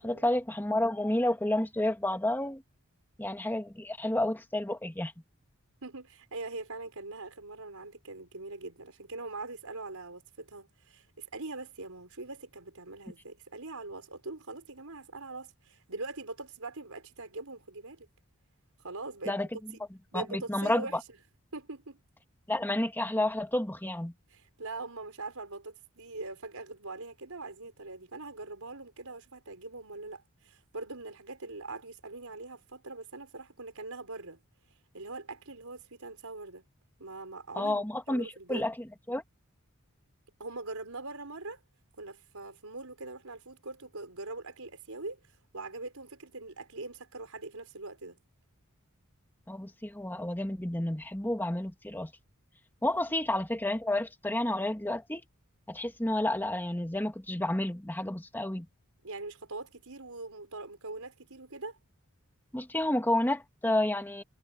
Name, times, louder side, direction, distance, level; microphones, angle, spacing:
voice 1, 0.0-2.6 3.2-5.1 19.3-19.5 20.1-20.8 22.5-24.1 37.6-38.7 39.1-39.2 49.5-52.1 52.8-55.2 55.7-58.7 62.5-64.2, left 1 dB, 10° left, 1.9 m, -30 dB
voice 2, 5.8-18.1 18.8-19.5 20.1-21.2 21.5-22.0 24.3-34.4 34.9-36.6 37.0-38.7 40.4-41.6 42.0-45.2 45.5-48.2 53.1-53.2 59.0-61.8, right 3 dB, 80° right, 4.7 m, -42 dB
head